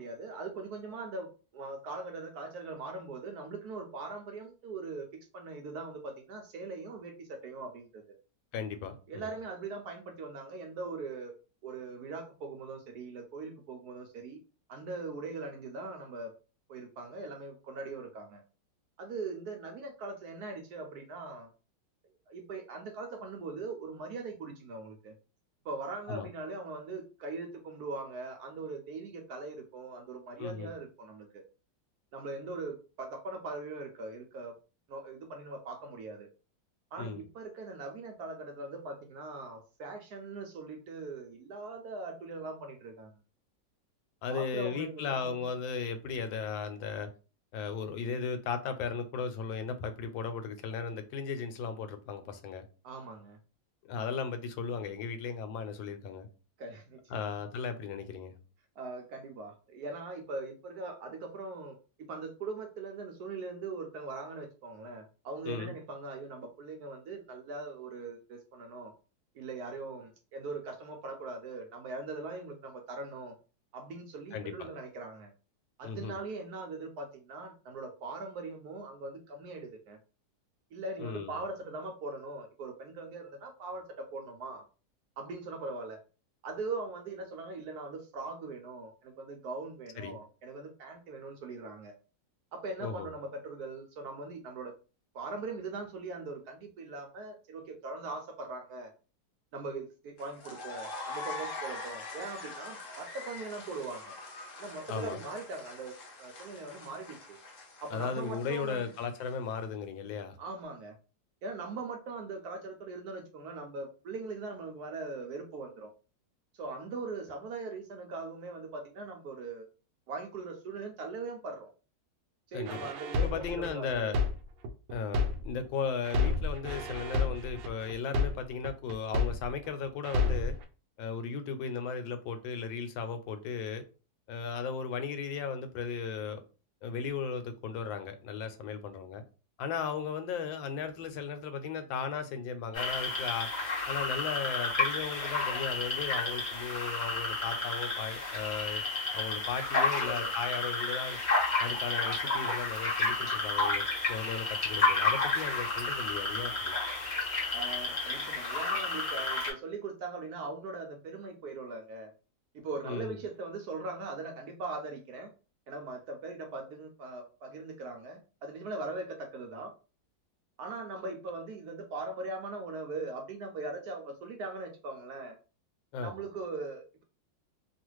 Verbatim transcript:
முடியாது. அது கொஞ்சம் கொஞ்சமா அந்த அ காலகட்டத்துல கலாச்சாரங்கள் மாறும்போது, நம்மளுக்குன்னு ஒரு பாரம்பரியம்ன்ட்டு ஒரு பிக்ஸ் பண்ண இதுதான் வந்து பாத்தீங்கன்னா, சேலையும், வேட்டி சட்டையும் அப்படின்றது. கண்டிப்பா. ம். எல்லாருமே அப்படிதான் பயன்படுத்தி வந்தாங்க. எந்த ஒரு ஒரு விழாக்கு போகும்போதும் சரி, இல்ல கோயிலுக்கு போகும்போதும் சரி, அந்த உடைகள் அணிஞ்சு தான் நம்ப போயிருப்பாங்க. எல்லாமே கொண்டாடியும் இருக்காங்க. அது இந்த நவீன காலத்துல என்ன ஆயிடுச்சு அப்படின்னா, இப்ப அந்த காலத்துல பண்ணும்போது ஒரு மரியாதை கூடிச்சுங்க அவங்களுக்கு. இப்ப வராங்க ஆமா. அப்படின்னாலே அவங்க வந்து கையெடுத்து கும்பிடுவாங்க. அந்த ஒரு தெய்வீக கலை இருக்கும். அந்த ஒரு ம்ஹ்ம். மரியாதையா இருக்கும் நம்மளுக்கு. நம்மள எந்த ஒரு ப தப்பான பார்வையும் இருக்க இருக்க நோ இது பண்ணி நம்ம பார்க்க முடியாது. ஆனா ம். இப்ப இருக்க இந்த நவீன காலகட்டத்துல வந்து பார்த்தீங்கன்னா, ஃபேஷன்னு சொல்லிட்டு இல்லாத அட்டூழியம்லாம் பண்ணிட்டு இருக்காங்க. அது பார்க்குறவங்கள நீங்க வீட்ல அவங்க வந்து எப்படி அத அந்த அ ஒரு இதே இது தாத்தா, பேரனுக்கு கூட சொல்லும். "என்னப்பா இப்படி புட போட்டுருக்க?" சில நேரம் இந்த கிழிஞ்ச ஜீன்ஸ்லாம் போட்டிருப்பாங்க பசங்க. ஆமாங்க. அதெல்லாம் பத்தி சொல்லுவாங்க. எங்க வீட்லயும் எங்க அம்மா என்ன சொல்லியிருக்காங்க. க அ நிச்சயமா. அதெல்லாம் எப்படி நினைக்கிறீங்க? ஆ கண்டிப்பா. ஏன்னா, இப்ப இப்ப இருக்க அதுக்கப்புறம் இப்ப அந்த குடும்பத்திலருந்து, அந்த சூழ்நிலையிலருந்து ஒருத்தவங்க வராங்கன்னு வச்சுக்கோங்களேன். அவங்க என்ன ம். நினைப்பாங்க, ஐயோ! நம்ம புள்ளைங்க வந்து நல்லா ஒரு ட்ரெஸ் பண்ணணும். இல்ல யாரையும் எந்த ஒரு கஷ்டமும் படக்கூடாது. நம்ம இழந்ததெல்லாம் இவங்களுக்கு நம்ம தரணும். அப்படின்னு சொல்லி கண்டிப்பா. பெற்றோர்கள் நினைக்கிறாங்க. ம்ஹ்ம். அதனாலேயே என்ன ஆகுதுன்னு பார்த்தீங்கன்னா, நம்மளோட பாரம்பரியமும் அங்க வந்து கம்மியாயிடுதுங்க. இல்ல நீ வந்து ம். பாவாடை சட்டை தாம்மா போடணும். இப்போ ஒரு பெண் குழந்தையா இருந்தன்னா, பாவாடை சட்டை போடணுமா? அப்படின்னு சொன்னா பரவால்ல. அதுவும் அவங்க வந்து என்ன சொல்றாங்க, இல்ல நான் வந்து ஃப்ராக் வேணும். எனக்கு வந்து கவுன் சரி. வேணும். எனக்கு வந்து பேண்ட் வேணும்னு சொல்லிடுறாங்க. அப்ப என்ன ஓஹோ! பண்றோம் நம்ம பெற்றோர்கள்? சோ நம்ம வந்து நம்மளோட பாரம்பரியம் இதுதான் சொல்லி அந்த ஒரு கண்டிப்பு இல்லாம, சரி ஓகே தொடர்ந்து ஆசைப்படுறாங்க. நம்ம இது வாங்கி குடுப்போம். நம்ம குழந்தையாச்சும் போடட்டும். ஏன் அப்டின்னா, மத்த குழந்தைங்கலாம் போடுவாங்க. ஏன்னா மொத்தத்துல ஆமா. அது மாறிட்டாங்க. அந்த அ சூழ்நிலை வந்து மாறிடுச்சு. அப்ப அதாவது நம்ம மட்டும் உடையோட வந்து கலாச்சாரமே மாறுதுங்கிறீங்க இல்லையா? ஆமாங்க. ஏன்னா நம்ம மட்டும் அந்த கலாச்சாரத்தோட இருந்தோம்னு வச்சுக்கோங்களேன், நம்ம பிள்ளைங்களுக்கு தான் நம்மளுக்கு மேல வெறுப்பு வந்துரும். சோ அந்த ஒரு சமுதாய ரீசனுக்காகவுமே வந்து பாத்தீங்கன்னா, நம்ப ஒரு வாங்கி குடுக்குற சூழ்நிலையும் தள்ளவே படுறோம். சரி நம்ம கண்டிப்பா. அந்த இப்ப உடைகள பார்த்தீங்கன்னா, இந்த போடட்டும். அ இந்த கொ வீட்ல வந்து சில நேரம் வந்து இப்ப எல்லாருமே பார்த்தீங்கன்னா, கு அவங்க சமைக்கிறத கூட வந்து அ ஒரு YouTube இந்த மாரி இதில போட்டு, இல்ல ரீல்ஸாவோ போட்டு, அ அத ஒரு வணிக ரீதியா வந்து பிரதி வெளி உலகத்துக்கு கொண்டு வர்றாங்க. நல்லா சமையல் பண்றவங்க. ஆனா, அவங்க வந்து அந்நேரத்தில சில நேரத்தில பார்த்தீங்கன்னா, தானா செஞ்சேன்பாங்க. ஆனா, அதுக்கு அ ஆனா நல்ல தெரிஞ்சவங்களுக்கு தான் தெரியும். அது வந்து அவங்களுக்கு மு அவங்களோட தாத்தாவோ, பாய் அ அவங்களோட பாட்டியோ, இல்ல தாயாரோ இவங்க தான் அதுக்கான ரெசிபி இதெல்லாம் நெறைய சொல்லிக் குடுத்துருப்பாங்க. இவங்க குழந்தைகளுக்கு கத்துக் குடுக்கும்போது. அத பத்தி அவங்க சொல்றது இல்லையா? அது ஏன் அப்படி? ஆ நிச்சயமாங்க. ஏன்னா நம்மளுக்கு அவங்களுக்கு சொல்லிக் குடுத்தாங்க அப்டின்னா, அவங்களோட அந்த பெருமை போயிரும்லங்க. இப்போ ஒரு நல்ல ம். விஷயத்த வந்து சொல்றாங்க. அத நான் கண்டிப்பா ஆதரிக்கிறேன். ஏன்னா மத்த பேர்கிட்ட பகிர்ந்து ப பகிர்ந்துக்கிறாங்க. அது நிஜமாலே வரவேற்கத்தக்கது தான். ஆனா நம்ப இப்ப வந்து இது வந்து பாரம்பரியமான உணவு அப்டின்னு நம்ம யாராச்சும் அவங்க சொல்லிட்டாங்கன்னு வச்சுக்கோங்களேன், அ. நம்மளுக்கு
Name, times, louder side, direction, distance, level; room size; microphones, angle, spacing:
voice 1, 0.0-5.1 5.3-8.0 9.1-11.3 11.6-14.4 14.7-16.3 16.7-18.4 19.0-21.5 22.3-25.1 25.6-31.4 32.1-34.5 34.9-36.3 36.9-43.2 44.3-45.5 52.8-53.4 56.6-57.2 58.8-61.8 62.1-68.9 69.3-73.3 73.7-75.3 75.8-80.0 80.7-84.6 85.2-86.0 86.4-91.9 92.5-94.7 95.1-98.9 99.5-104.2 104.6-107.4 107.8-108.9 110.4-111.0 111.4-115.9 116.5-119.7 120.1-121.7 122.5-124.2 150.0-150.3 157.5-162.1 162.5-165.3 165.7-169.7 170.6-175.4 176.0-177.0, right 3 dB, 70° right, 0.9 m, -41 dB
voice 2, 8.5-9.3 26.1-26.3 30.4-30.7 37.0-37.2 44.2-47.1 47.5-52.6 53.8-56.3 57.1-58.3 65.4-65.7 74.3-74.7 75.8-76.1 81.0-81.4 90.0-90.2 92.8-93.1 104.9-105.2 107.9-110.4 122.5-122.9 123.2-124.2 124.9-130.6 131.0-133.8 134.3-136.4 136.8-139.2 139.6-143.5 143.9-148.8 149.1-151.2 151.6-156.8 162.8-163.2 175.9-176.1, left 6 dB, 90° left, 1.3 m, -36 dB
sound 1, 100.2-109.5, left 2 dB, 60° left, 0.9 m, -44 dB
sound 2, 122.7-125.7 126.0-129.7 130.0-130.6, left 3 dB, 90° right, 1.3 m, -30 dB
sound 3, 142.7-159.5, left 3 dB, 25° left, 1.0 m, -31 dB
3.1 x 2.4 x 3.0 m
omnidirectional pair, 2.0 m